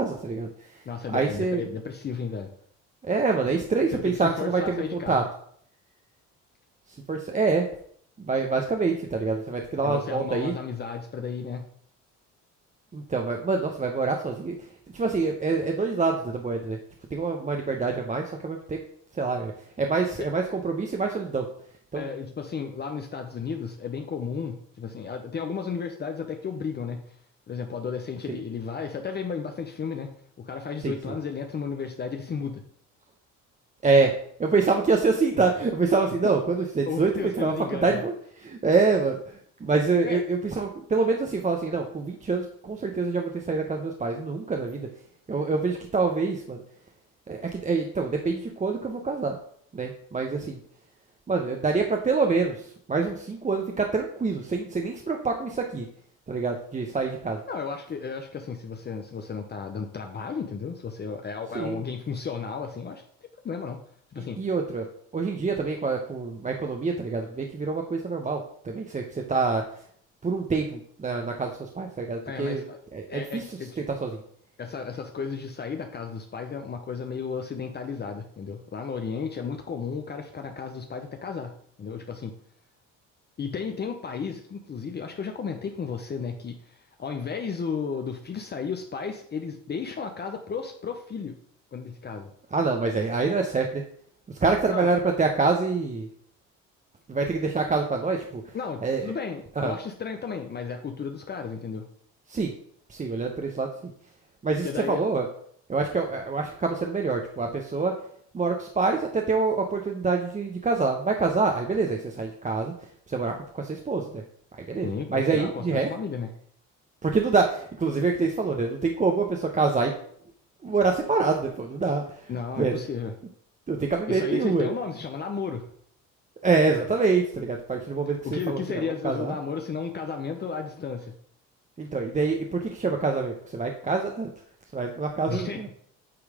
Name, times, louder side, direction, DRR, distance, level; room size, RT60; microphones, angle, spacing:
voice 1, 0.0-0.8 1.1-1.6 3.0-5.2 7.1-7.7 8.2-10.5 12.9-14.6 14.9-16.8 17.1-18.8 19.2-19.5 19.8-21.5 21.9-22.1 28.3-28.4 30.8-30.9 33.8-34.1 34.4-37.5 37.8-38.1 38.4-44.9 45.3-46.6 47.3-49.4 49.7-50.6 51.3-55.9 56.3-57.4 61.5-61.8 64.4-64.9 65.1-69.6 70.2-72.6 72.9-73.4 73.9-74.1 92.5-93.8 94.4-96.1 97.1-98.6 98.8-99.1 99.6-99.7 102.3-102.5 102.9-103.9 104.4-105.2 105.7-107.9 108.3-112.7 113.1-114.2 114.7-115.9 117.0-119.9 120.6-122.3 122.6-122.7 123.7-124.7 126.4-129.3 131.8-134.3 134.7-135.7, right 4 dB, 25° right, 3 dB, 0.8 m, -26 dB
voice 2, 0.8-2.5 3.9-5.2 9.8-11.7 20.2-20.3 21.9-27.2 27.5-32.6 36.2-36.3 36.9-38.1 40.0-40.2 57.5-63.8 64.1-64.4 72.2-72.8 73.1-73.8 74.6-81.5 81.8-82.3 83.4-91.4 91.7-92.3 94.7-94.9 98.5-101.9 104.6-105.0 114.8-116.3 122.3-123.1 124.1-125.7 128.1-131.1 135.3-135.7, left 5 dB, 30° left, 5 dB, 0.7 m, -33 dB
8.6 x 3.1 x 4.9 m, 0.63 s
supercardioid pair, 80°, 32 cm